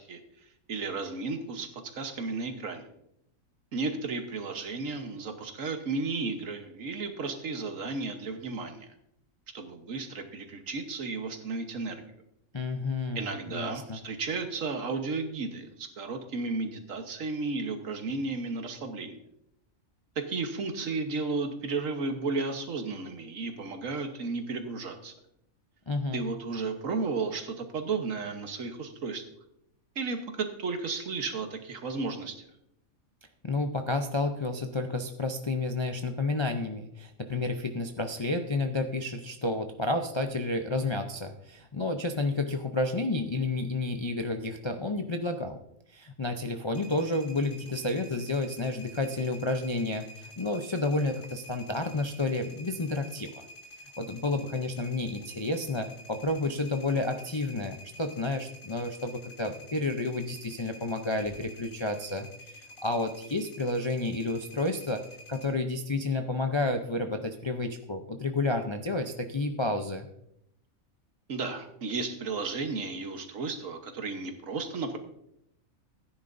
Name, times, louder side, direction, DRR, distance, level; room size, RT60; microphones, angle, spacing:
voice 1, 0.7-1.7 1.9-2.9 3.7-8.9 9.5-12.0 13.1-19.2 20.2-25.1 26.1-29.2 29.9-32.4 71.3-75.0, right 4 dB, 70° right, 6 dB, 1.5 m, -33 dB
voice 2, 12.5-14.0 25.9-26.2 33.4-45.6 45.9-53.4 54.0-65.0 65.3-70.1, left 2 dB, 40° left, 4 dB, 0.4 m, -30 dB
sound 1, 46.7-65.5, equal, 75° left, 3.5 m, -49 dB
15.5 x 9.8 x 2.6 m, 0.77 s
omnidirectional pair, 1.4 m